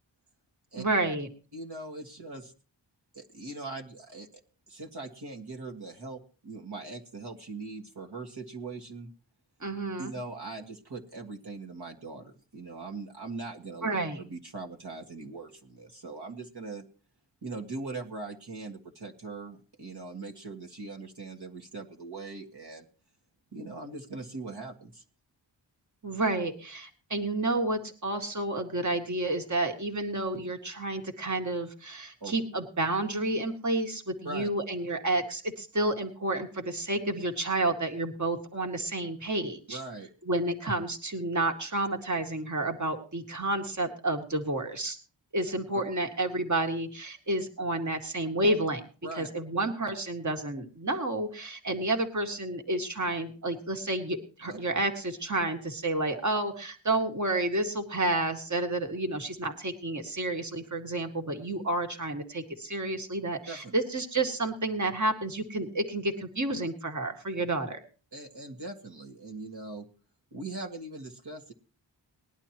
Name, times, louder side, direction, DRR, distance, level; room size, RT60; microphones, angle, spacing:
voice 1, 0.8-1.3 9.6-10.1 13.8-14.2 26.0-39.8 40.3-45.0 45.3-48.8 49.2-67.8, right 2 dB, 40° right, 4 dB, 2.1 m, -30 dB
voice 2, 1.5-2.5 3.1-4.3 4.7-9.1 10.0-13.9 14.2-16.9 17.4-22.9 23.5-25.0 32.2-32.3 34.2-34.5 39.7-40.1 49.0-49.3 54.5-54.6 63.5-63.8 68.1-69.9 70.3-71.5, right 3 dB, 60° right, -1 dB, 2.0 m, -41 dB
20.0 x 11.5 x 3.0 m, 0.38 s
wide cardioid pair, 85°, 45 cm